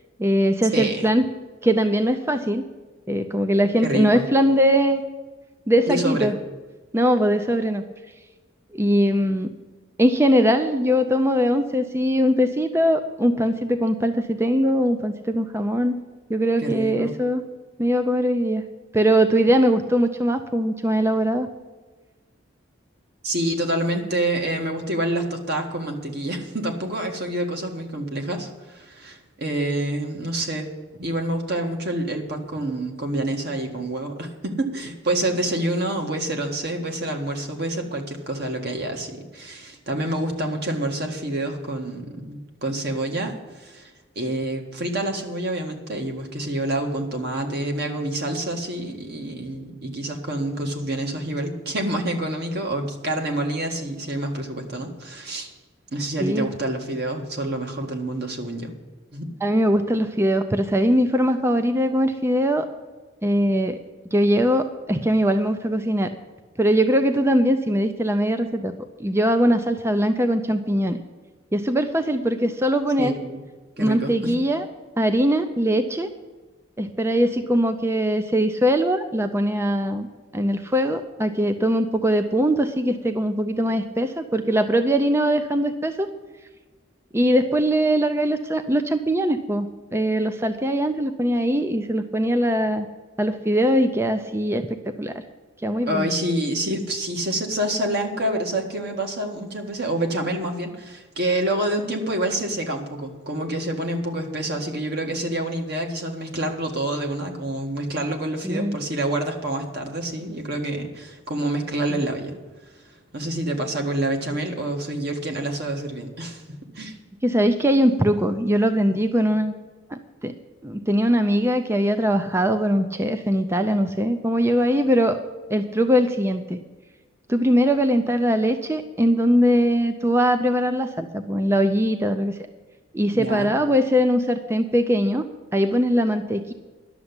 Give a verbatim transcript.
eh, se hace el Sí, flan, que también no es fácil, eh, como que la qué gente, no es rico. flan de, de De saquito, sobre. no, pues de sobre no. Y mm, en general yo tomo de once así un tecito, un pancito con palta si tengo, un pancito con jamón. Yo creo Qué que rico. eso me iba a comer hoy día. Pero tu idea me gustó mucho más, pues mucho más elaborada. Sí, totalmente. Eh, me gusta igual las tostadas con mantequilla. Tampoco soy de cosas muy complejas. Eh, no sé. Igual me gusta mucho el, el pan con, con milanesa y con huevo. Puede ser desayuno, puede ser once, puede ser almuerzo, puede ser cualquier cosa de lo que haya así. También me gusta mucho almorzar fideos con, con cebolla. Eh, frita la cebolla, obviamente, y pues qué sé yo, la hago con tomate, me hago mi salsa así, y, y quizás con, con sus vienesos igual, que es más económico, o carne molida si, si hay más presupuesto, ¿no? No sé si a ti te Sí, gustan los fideos, son lo mejor del mundo, según yo. a mí me gustan los fideos, pero ¿sabéis mi forma favorita de comer fideos? Eh, yo llego, es que a mí igual me gusta cocinar, pero yo creo que tú también, si me diste la media receta, po. Yo hago una salsa blanca con champiñones. Y es súper fácil porque es solo poner Sí, qué rico. mantequilla, harina, leche, esperáis así como que se disuelva, la pones a- en el fuego, a que tome un poco de punto, así que esté como un poquito más espesa, porque la propia harina va dejando espeso. Y después le largáis los, cha- los champiñones, pues. Los salteáis antes, los ponía ahí y se los ponía a, la- a los fideos y queda así espectacular. Queda muy bueno. Ay, sí, sí, sí sé hacer salsa blanca, pero ¿sabes qué me pasa muchas veces? O bechamel más bien, que luego de un tiempo igual se seca un poco, como que se pone un poco espeso, así que yo creo que sería buena idea quizás mezclarlo todo de una, como mezclarlo con los fideos por Sí. si la guardas para más tarde, sí, yo creo que como mezclarla en la olla. No sé si te pasa con la bechamel o soy yo el que no la sabe hacer bien. Que sabéis que hay un truco. Yo lo aprendí con una... te- tenía una amiga que había trabajado con un chef en Italia, no sé cómo llegó ahí, pero el truco es el siguiente. Tú primero calentar la leche en donde tú vas a preparar la salsa, pues en la ollita o lo que sea. Y ¿Ya? separado puede ser en un sartén pequeño, ahí pones la mantequilla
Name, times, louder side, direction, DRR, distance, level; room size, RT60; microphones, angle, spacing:
voice 1, 0.2-1.2 1.6-2.6 3.1-5.0 5.7-6.4 6.9-7.8 8.7-9.5 10.0-16.0 16.3-17.4 17.8-18.6 18.9-21.5 56.2-56.5 59.4-62.7 63.2-63.8 64.1-66.1 66.6-68.7 69.0-71.0 71.5-73.2 73.8-74.7 75.0-76.1 76.8-80.1 80.3-86.1 87.1-92.9 93.2-94.7 95.0-95.1 95.6-96.1 108.4-108.8 111.9-112.0 117.2-119.5 119.9-120.4 120.6-125.2 125.5-126.6 127.3-132.4 132.9-136.5, equal, 15° right, 8 dB, 0.5 m, -21 dB
voice 2, 3.8-4.2 5.9-6.3 16.6-17.1 23.2-30.7 31.0-43.9 44.2-55.5 55.9-58.7 59.1-59.3 73.0-73.4 73.8-74.4 95.9-112.4 113.1-116.9 133.1-133.5, right 1 dB, 55° right, 3 dB, 1.8 m, -27 dB
11.0 x 7.0 x 9.6 m, 1.3 s
head